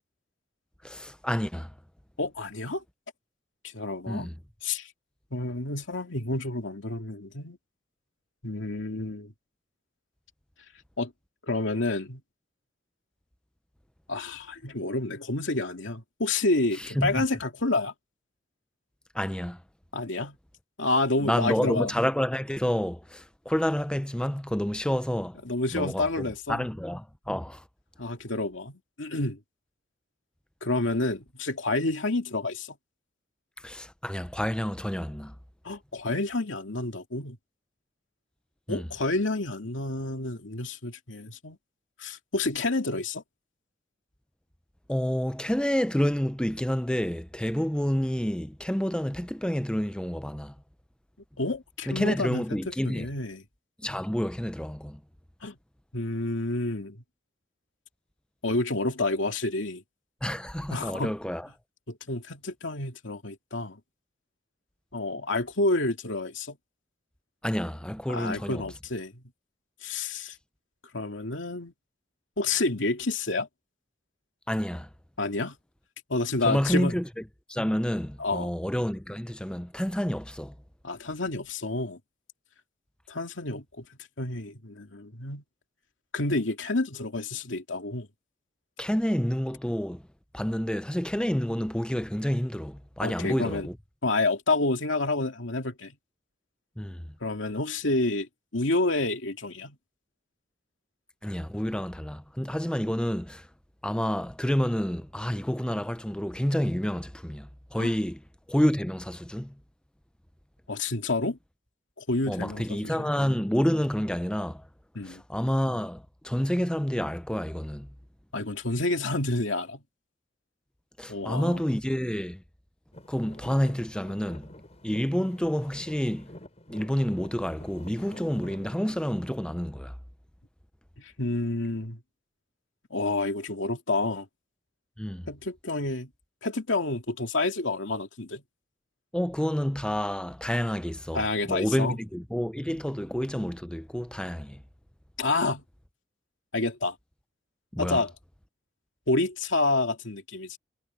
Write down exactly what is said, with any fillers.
아니야. 어, 아니야? 기다려봐. 음. 그러면은 사람이 인공적으로 만들었는데, 음, 어, 그러면은, 아, 이거 좀 어렵네. 검은색이 아니야. 혹시 그 빨간 색깔 콜라야? 아니야. 아니야? 아, 너무, 난 아, 너가 너무 기다려봐. 잘할 거라 생각해서 콜라를 할까 했지만 그거 너무 쉬워서 너무 쉬워서 다른 걸로 넘어갔고 했어? 다른 거야. 어. 아, 기다려봐. 그러면은, 혹시 과일 향이 들어가 있어? 아니야. 과일 향은 전혀 안 나. 헉, 과일 향이 안 난다고? 어? 음. 과일 향이 안 나는 음료수 중에서 혹시 캔에 들어있어? 어, 캔에 들어있는 것도 있긴 한데 대부분이 캔보다는 페트병에 들어있는 경우가 많아. 어? 근데 캔에 들어있는 캔보다는 것도 있긴 해. 페트병에. 잘 안 보여, 캔에 들어간 건. 음, 어, 이거 좀 어렵다, 이거 확실히. 어려울 거야. 보통 페트병에 들어가 있다. 어, 알코올 들어가 있어? 아니야. 아, 알코올은 전혀 알코올은 없어. 없지. 그러면은, 혹시 밀키스야? 아니야. 아니야? 어, 나 지금 나 정말 큰 질문, 힌트를 주자면은 어, 어, 어려우니까 힌트 주자면 탄산이 없어. 아, 탄산이 없어. 탄산이 없고 페트병에 있는, 근데 이게 캔에도 들어가 있을 수도 있다고. 캔에 있는 것도 봤는데 사실 캔에 있는 거는 보기가 굉장히 힘들어. 많이 안 오케이, 그러면, 보이더라고. 그럼 아예 없다고 생각을 하고 한번 해볼게. 음. 그러면 혹시 우유의 일종이야? 아니야. 우유랑은 달라. 한- 하지만 이거는 아마 들으면은 아, 이거구나라고 할 정도로 굉장히 유명한 제품이야. 거의 고유 대명사 수준? 아, 진짜로? 고유 어, 막 되게 대명사 수준? 이상한 모르는 그런 게 아니라 음. 아마 전 세계 사람들이 알 거야, 이거는. 아, 이건 전 세계 사람들이 알아? 와. 아마도 이게 그럼 더 하나 힌트를 주자면은 일본 쪽은 확실히 일본인은 모두가 알고 미국 쪽은 모르겠는데 한국 사람은 무조건 아는 거야. 음, 와, 이거 좀 어렵다. 음. 페트병에, 페트병 보통 사이즈가 얼마나 큰데? 어, 그거는 다 다양하게 있어. 다양하게 다 뭐 있어? 오백 밀리리터도 있고 일 리터도 있고 일 점 오 리터도 있고 다양해. 아, 알겠다. 뭐야? 살짝 보리차 같은 느낌이지.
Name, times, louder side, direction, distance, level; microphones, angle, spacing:
voice 1, 0.8-1.7 4.1-4.3 16.9-17.3 19.1-19.6 21.2-25.4 25.7-27.6 33.6-35.3 38.7-38.9 44.9-50.5 51.9-53.1 53.8-55.0 60.2-61.5 67.4-68.6 74.5-74.9 76.4-77.1 77.5-80.5 88.8-90.0 90.3-93.8 96.8-97.0 101.2-103.5 103.8-108.2 108.5-109.5 112.3-114.6 115.1-117.9 121.0-122.4 123.1-124.5 124.8-126.3 126.7-129.9 135.0-135.2 139.1-144.6 147.7-148.0, equal, 5° left, 0.7 m, -29 dB
voice 2, 2.2-2.8 3.7-4.3 4.6-4.9 5.3-7.6 8.4-9.3 11.0-11.1 11.5-12.2 14.1-17.9 19.9-20.4 20.8-21.9 25.4-26.7 28.0-29.4 30.6-32.7 35.6-37.4 38.7-41.6 42.0-43.2 51.4-53.4 55.4-55.6 55.9-57.0 58.4-59.8 60.7-61.1 61.9-63.8 64.9-66.6 68.1-69.2 69.8-70.3 70.9-71.7 72.4-73.5 75.2-75.6 76.1-76.9 78.2-78.5 80.8-82.0 83.1-83.8 84.2-85.4 86.1-88.1 93.0-93.7 94.0-95.9 97.2-98.3 98.5-99.8 107.8-107.9 110.7-111.4 112.0-113.1 114.9-115.2 118.3-119.8 121.1-121.6 131.0-132.0 132.9-134.3 135.3-136.1 136.4-138.4 141.1-142.0 145.2-145.6 146.5-147.0 147.8-148.1 149.1-150.6, left 2 dB, 80° left, 2.4 m, -29 dB
Traffic noise roadway noise / Engine, 122.9-129.3, left 1 dB, 35° left, 5.5 m, -48 dB
head